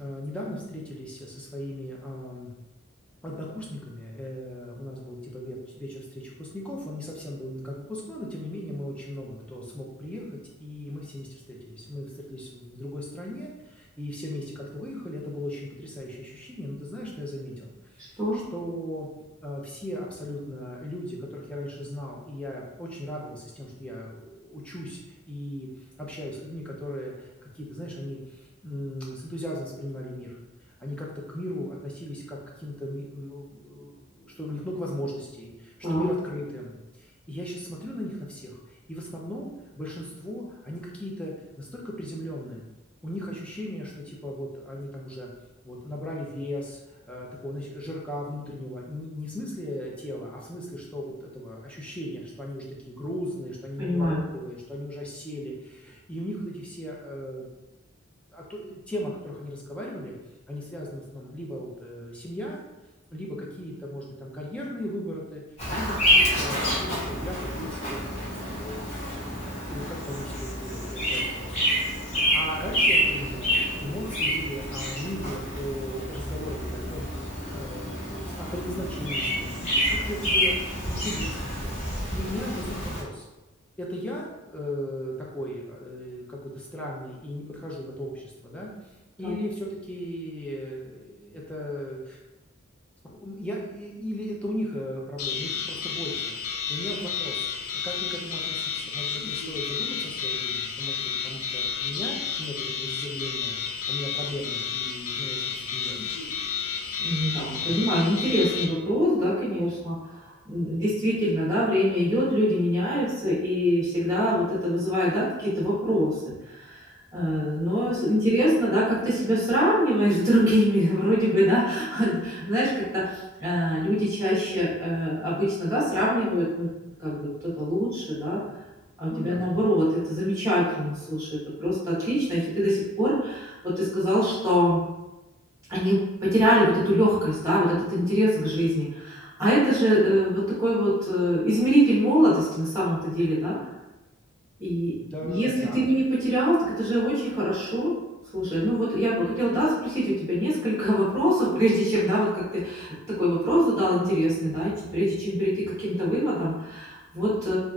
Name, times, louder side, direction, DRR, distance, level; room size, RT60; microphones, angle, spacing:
voice 1, 0.0-2.5 3.2-19.1 19.4-25.7 26.0-30.4 30.8-31.1 31.3-42.7 43.0-45.3 45.6-57.5 58.3-60.1 60.5-62.6 63.1-65.4 65.7-68.8 69.3-71.7 72.3-77.1 77.5-81.7 82.1-83.3 83.8-92.2 93.0-96.4 96.7-97.5 97.7-103.6 103.9-106.0 129.1-129.5 145.0-145.9, equal, 5° left, -4 dB, 0.4 m, -37 dB
voice 2, 53.8-54.2 89.2-89.3 107.0-110.0 110.2-116.2 116.5-116.8 117.1-126.7 127.0-128.4 129.0-134.8 135.7-143.6 144.6-144.9 145.2-147.9 148.3-157.6, equal, 15° right, -9 dB, 1.1 m, -24 dB
Bird vocalization bird call bird song, 65.6-83.0, equal, 30° left, 0.9 m, -28 dB
nuke alert tone, 95.2-108.7, left 6 dB, 85° left, 0.4 m, -31 dB
3.2 x 2.4 x 2.3 m, 1.0 s
head